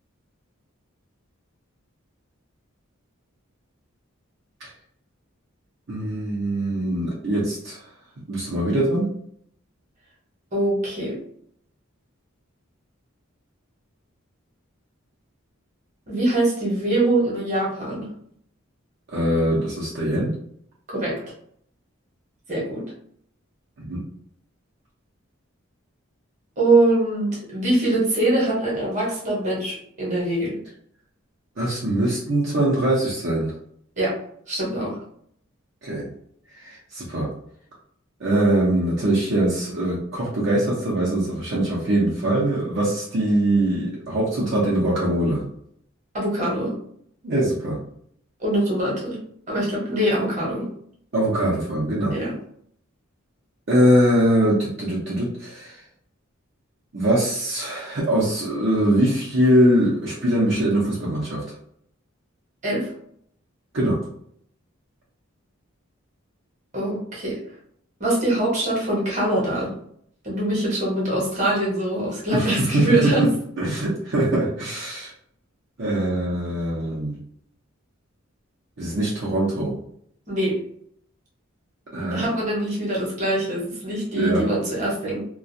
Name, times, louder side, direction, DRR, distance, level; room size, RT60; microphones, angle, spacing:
voice 1, 5.9-7.8 8.3-9.1 19.1-20.3 23.8-24.0 31.6-33.5 35.8-36.1 36.6-37.3 38.2-45.4 47.2-47.8 51.1-52.2 53.7-55.7 56.9-61.4 63.7-64.0 72.3-73.3 73.6-75.1 75.8-77.2 78.8-79.7 81.9-82.3 84.2-84.4, right 1 dB, 60° right, -7 dB, 0.7 m, -22 dB
voice 2, 10.5-11.2 16.1-18.1 20.9-21.2 22.5-22.9 26.6-30.6 34.0-34.1 34.5-35.0 46.1-46.7 48.4-49.2 49.5-50.7 52.1-52.4 62.6-62.9 66.7-67.4 68.0-69.7 70.2-73.3 80.3-80.6 82.1-85.3, right 1 dB, 35° right, -5 dB, 1.0 m, -23 dB
2.4 x 2.3 x 2.6 m, 0.66 s
head